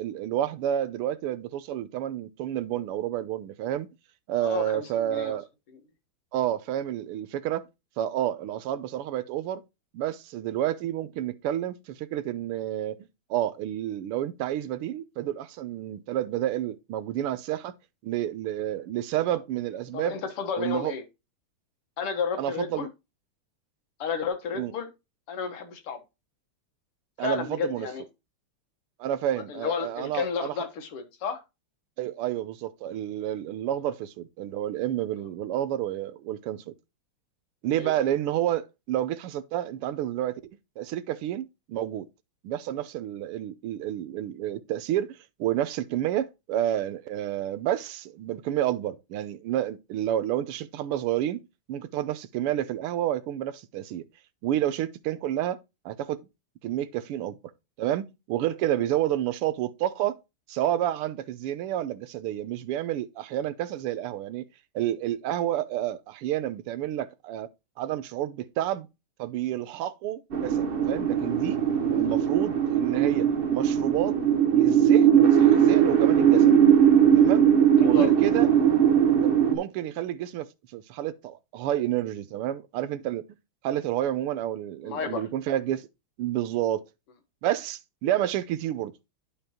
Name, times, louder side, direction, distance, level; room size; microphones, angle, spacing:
voice 1, 0.0-3.9 4.3-5.5 6.3-7.6 8.0-9.6 9.9-13.0 13.3-17.7 18.0-20.2 20.6-20.9 22.4-22.9 24.5-24.7 27.2-27.9 29.0-30.5 32.0-36.7 37.6-40.4 40.8-42.1 42.4-51.4 51.7-54.0 54.4-55.6 55.8-56.2 56.6-57.4 57.8-60.2 60.5-64.4 64.7-67.5 67.8-68.9 69.2-71.6 71.9-74.2 74.5-76.5 77.1-77.5 77.8-78.5 79.2-83.2 83.6-85.9 86.2-86.8 87.4-88.9, right 12 dB, 90° right, 1.6 m, -30 dB
voice 2, 4.4-5.4 19.9-21.0 22.0-22.9 24.0-24.9 25.3-26.0 27.2-28.0 29.5-31.4 37.8-38.1 58.7-58.9 77.8-78.2 84.8-85.2, left 6 dB, 80° left, 2.4 m, -32 dB
sound 1, 70.3-79.6, right 9 dB, 50° right, 0.6 m, -20 dB
11.5 x 5.2 x 2.9 m
omnidirectional pair, 2.4 m